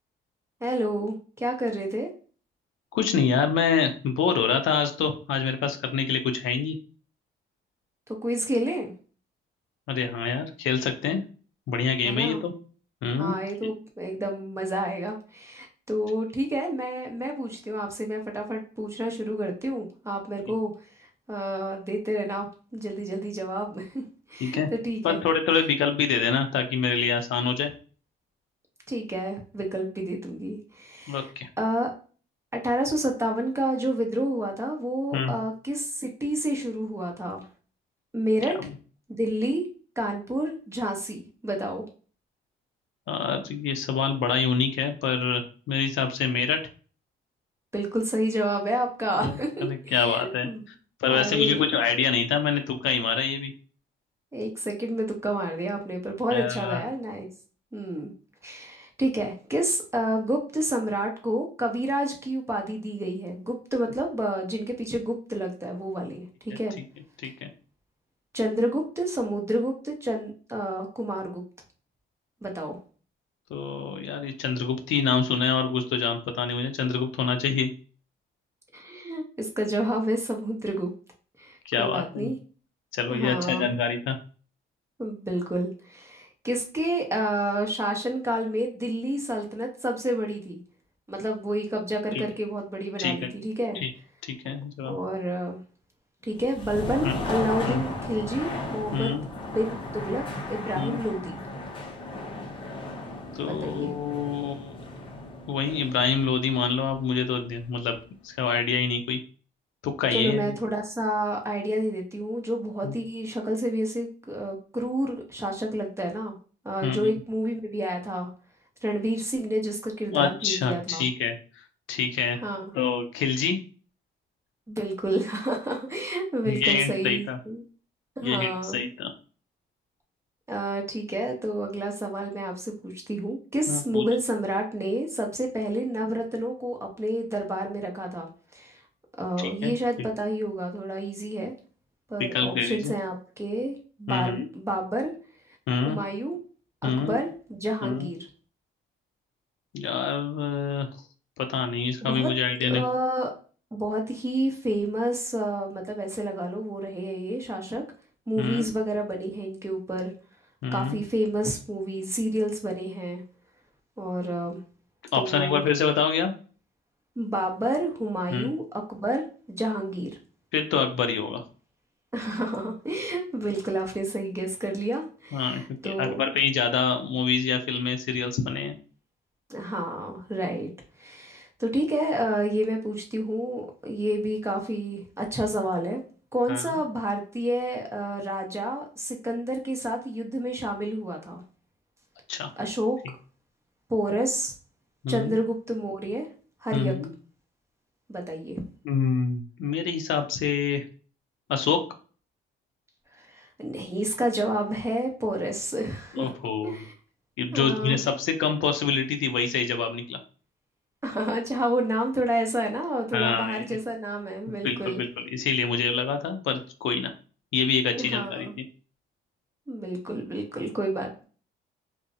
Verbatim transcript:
Hello. क्या कर रहे थे? कुछ नहीं यार, मैं बोर हो रहा था आज तो। आज मेरे पास करने के लिए कुछ है ही नहीं। तो क्विज खेलें? अरे हाँ यार, खेल सकते हैं। बढ़िया है गेम है ना? ये तो। हम्म हाँ, ये तो खे- एकदम मज़ा आएगा। तो ठीक है, मैं मैं पूछती हूँ आपसे। मैं फटाफट पूछना शुरू करती हूँ, आप मेरे को अ, देते रहना जल्दी जल्दी जवाब। ठीक है। तो ठीक पर है। थोड़े थोड़े विकल्प भी दे देना ताकि मेरे लिए आसान हो जाए। ठीक है, विकल्प भी दे दूंगी। ओके। अठारह सौ सत्तावन का जो विद्रोह हुआ था वो हम्म अ, किस सिटी से शुरू हुआ था? क्या? मेरठ, दिल्ली, कानपुर, झांसी, बताओ। आज ये सवाल बड़ा यूनिक है, पर मेरे हिसाब से मेरठ। बिल्कुल सही जवाब है आपका। अरे अरे, क्या बात है। पर वैसे अरे, मुझे कुछ आइडिया नहीं था, मैंने तुक्का ही मारा ये भी। एक सेकंड में तुक्का मार दिया आपने, पर बहुत अच्छा था यार, नाइस। हम्म। ठीक है, किस अ, गुप्त सम्राट को कविराज की उपाधि दी गई है? गुप्त मतलब अ, जिनके पीछे गुप्त लगता है वो वाले, ठीक है ठीक है? ठीक है ठीक है। चंद्रगुप्त, समुद्रगुप्त, चंद अ, कुमारगुप्त, बताओ। तो यार, ये चंद्रगुप्त ही नाम सुना है और कुछ तो जान पता नहीं, मुझे चंद्रगुप्त होना चाहिए। इसका जवाब है समुद्रगुप्त। क्या कोई बात बात है। नहीं। चलो, ये अच्छा हाँ, जानकारी था। बिल्कुल। किसके अ, शासनकाल में दिल्ली सल्तनत सबसे बड़ी थी? मतलब वही कब्जा कर ठीक करके बहुत बड़ी बना ठीक ली है। थी, ठीक है? ठीक ठीक है, जवाब। और अ, ठीक है, बलबन, हम्म अलाउद्दीन खिलजी, मोहम्मद हम्म बिन तुगलक, हम्म। इब्राहिम लोदी, बताइए। तो वही इब्राहिम लोदी मान लो आप, मुझे तो दे- मतलब इसका आइडिया ही नहीं कोई। तुक्का ये चलो, मैं है। थोड़ा सा आइडिया दे देती हूँ। जो बहुत ही शक्ल से भी ऐसे क- क्रूर शासक लगता है ना, अ, जो एक हम्म। मूवी में भी आया था, रणवीर सिंह ने जिसका किरदार प्ले अच्छा, किया था। ठीक है ठीक है। हाँ, तो खिलजी। बिल्कुल। ये बिल्कुल हिंट सही। सही था। ये हिंट हाँ। सही था। अ, ठीक है, तो अगला सवाल मैं आपसे पूछती हूँ। हाँ, किस मुगल पूछ। सम्राट ने सबसे पहले नवरत्नों को अपने दरबार में रखा था? अ, ठीक है। ये शायद पता ही होगा, थोड़ा इजी है, पर विकल्प दे ऑप्शंस दीजिए। हैं आपके। बार हम्म बाबर, हम्म हुमायूं, हम्म अकबर, हम्म। जहांगीर। यार, अ, पता नहीं, इसका भी बहुत मुझे आइडिया नहीं। अ, बहुत ही फेमस, मतलब ऐसे लगा लो वो रहे हैं ये शासक। हम्म मूवीज वगैरह बनी हैं इनके ऊपर, हम्म। काफी फेमस मूवीज सीरियल्स बने हैं। और अ, ऑप्शन एक बार तो फिर से बताओगे आप? बाबर, हम्म। हुमायूं, अकबर, जहांगीर। फिर तो अकबर ही होगा। बिल्कुल, आपने सही गेस कर लिया। हाँ, क्योंकि तो अकबर पे ही ज्यादा मूवीज या फिल्में सीरियल्स बने हैं। हाँ, राइट। तो ठीक है, अ, ये मैं पूछती हूँ। ये भी काफी अच्छा सवाल है। कौन हाँ। सा भारतीय अ, राजा सिकंदर के साथ युद्ध में शामिल हुआ था? अच्छा। अशोक, ठीक। पोरस, हम्म चंद्रगुप्त मौर्य, हर्यक, हम्म बताइए। हम्म। मेरे हिसाब से अशोक। नहीं, इसका जवाब है पोरस। ओहो। ये जो मुझे हाँ। सबसे कम पॉसिबिलिटी थी वही सही जवाब निकला। अच्छा, वो नाम थोड़ा ऐसा है ना, थोड़ा हाँ, बाहर जैसा नाम है, बिल्कुल बिल्कुल। बिल्कुल, इसीलिए मुझे लगा था, पर कोई ना। ये भी एक अच्छी जानकारी हाँ, थी। बिल्कुल बिल्कुल, कोई बात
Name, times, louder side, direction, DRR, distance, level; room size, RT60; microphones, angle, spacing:
voice 1, 0.6-2.1 8.2-8.9 12.0-12.4 13.2-20.7 21.0-24.0 24.3-25.2 28.9-31.3 31.6-31.9 32.5-37.4 38.1-38.5 39.1-39.7 40.0-41.8 47.7-50.6 51.1-51.6 54.3-57.3 57.7-58.1 58.4-66.8 68.3-71.4 72.4-72.8 78.7-80.9 81.4-82.4 83.1-83.7 85.0-90.6 91.1-93.8 94.8-95.6 96.3-100.2 100.5-101.4 103.4-103.9 110.1-116.4 116.6-118.3 118.8-121.1 122.4-122.7 124.7-127.6 128.2-128.8 130.5-138.3 138.5-138.8 139.2-141.5 142.1-145.1 145.8-146.4 146.8-148.2 152.0-152.3 152.7-153.3 153.7-157.8 158.3-160.1 160.7-163.2 164.0-164.6 165.1-165.6 167.2-168.6 168.9-170.1 172.1-176.2 179.5-180.7 181.0-186.0 186.3-191.4 192.6-193.0 193.9-194.5 195.1-196.3 196.6-196.9 198.1-198.6 203.2-206.3 206.6-206.9 207.5-208.0 211.0-215.0 217.9-218.5 219.7-221.2, right 1 dB, 15° right, 2 dB, 0.7 m, -29 dB
voice 2, 2.9-6.8 9.9-11.2 11.7-12.5 13.0-13.4 24.4-24.7 25.0-27.7 31.1-31.5 35.1-35.3 38.6-38.7 43.1-46.6 49.2-50.7 51.0-53.5 56.3-56.8 67.2-67.5 73.5-77.7 81.7-82.3 82.9-84.2 92.1-92.2 93.0-93.3 93.7-93.9 94.2-95.0 97.0-97.1 97.6-97.8 98.9-99.2 100.7-101.0 103.3-104.7 105.5-107.9 108.2-109.2 109.8-110.5 112.8-112.9 116.8-117.1 120.1-122.4 122.7-123.6 126.5-127.4 128.2-129.1 133.7-134.0 139.4-139.7 142.2-142.9 144.1-144.5 145.7-146.0 146.8-147.2 147.8-148.1 149.7-150.9 151.4-152.8 158.4-158.7 160.6-161.0 165.1-166.3 168.3-168.5 170.5-171.4 175.3-178.7 186.5-186.7 192.3-192.5 195.0-195.3 196.7-197.1 198.9-200.8 201.5-201.8 206.1-206.8 207.4-210.2 213.1-213.6 214.6-217.1 217.5-218.5, left 6 dB, 80° left, 7 dB, 0.5 m, -26 dB
sound 1, 96.3-108.2, left 2 dB, 25° left, 0.6 m, -36 dB
2.4 x 2.0 x 2.6 m, 0.38 s
cardioid pair, 90°, 20 cm